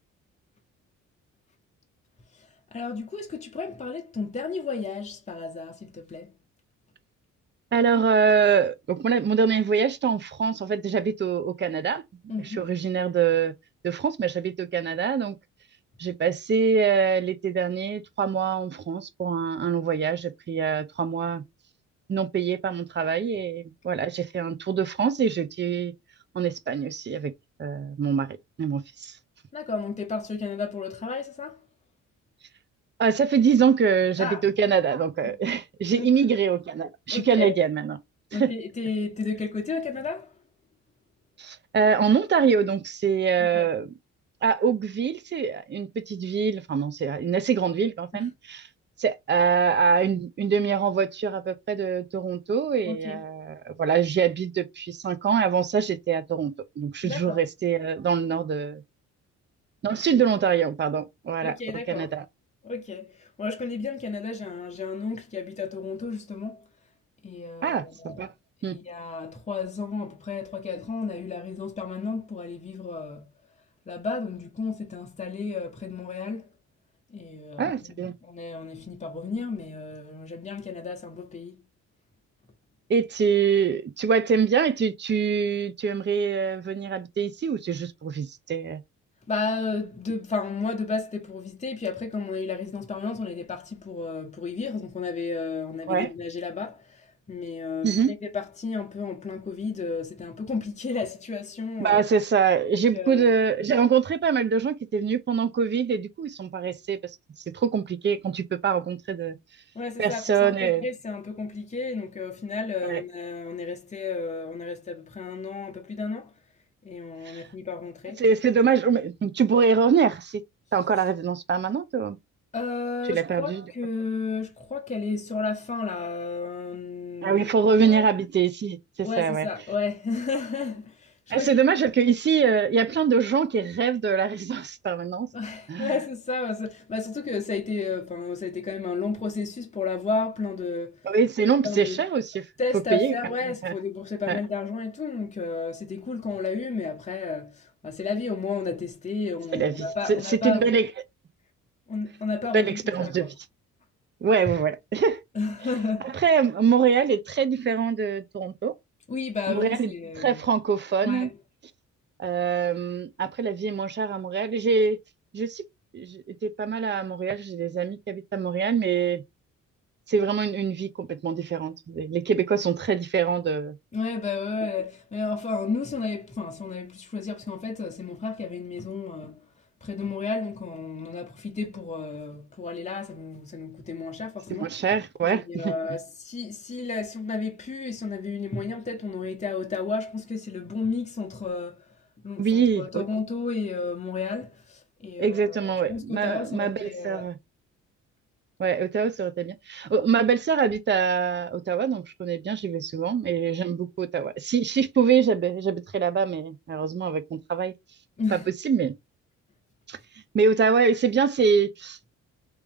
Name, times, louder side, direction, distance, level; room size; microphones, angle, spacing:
voice 1, 2.4-6.3 12.3-12.6 29.5-31.6 34.2-34.4 35.2-35.3 35.9-36.1 37.1-37.6 38.3-40.3 43.5-43.7 48.1-48.3 52.8-53.2 57.0-57.4 59.9-60.3 61.4-62.1 62.6-66.6 67.2-68.2 68.7-73.3 73.9-76.5 77.1-81.6 89.3-102.0 102.7-103.3 109.7-116.3 116.8-118.2 122.5-127.5 127.8-128.1 129.0-131.6 135.3-141.0 141.6-142.0 142.6-150.7 151.9-153.3 154.5-154.6 155.3-156.2 159.1-160.4 161.0-161.4 173.9-179.4 179.8-184.7 185.2-191.8 192.2-197.3 208.2-208.5, left 4 dB, 25° left, 1.1 m, -32 dB
voice 2, 7.7-12.0 12.4-13.5 13.8-15.4 16.0-21.4 22.1-25.9 26.3-27.3 27.6-29.1 33.0-38.0 38.3-38.5 41.4-43.9 44.4-48.6 49.0-58.8 59.8-61.5 61.9-62.2 67.6-68.3 68.6-68.8 77.6-78.1 82.9-88.8 95.9-96.1 97.8-98.1 101.8-107.0 107.5-109.3 110.0-110.8 112.8-113.0 117.3-117.4 118.2-120.4 120.7-122.2 123.1-123.6 127.2-129.5 131.3-135.3 135.7-135.9 141.0-142.4 142.9-143.1 143.6-143.7 144.3-144.4 149.5-150.9 152.5-153.3 154.2-155.2 156.0-158.7 159.5-159.9 160.2-161.3 162.2-165.0 165.3-165.6 165.9-169.2 170.1-173.7 184.6-185.7 192.4-193.0 195.2-197.4 198.6-207.7 208.3-208.4 208.6-208.9 209.9-210.0 210.3-212.0, right 6 dB, 35° right, 0.7 m, -24 dB
3.5 x 3.0 x 3.5 m
cardioid pair, 90°, 30 cm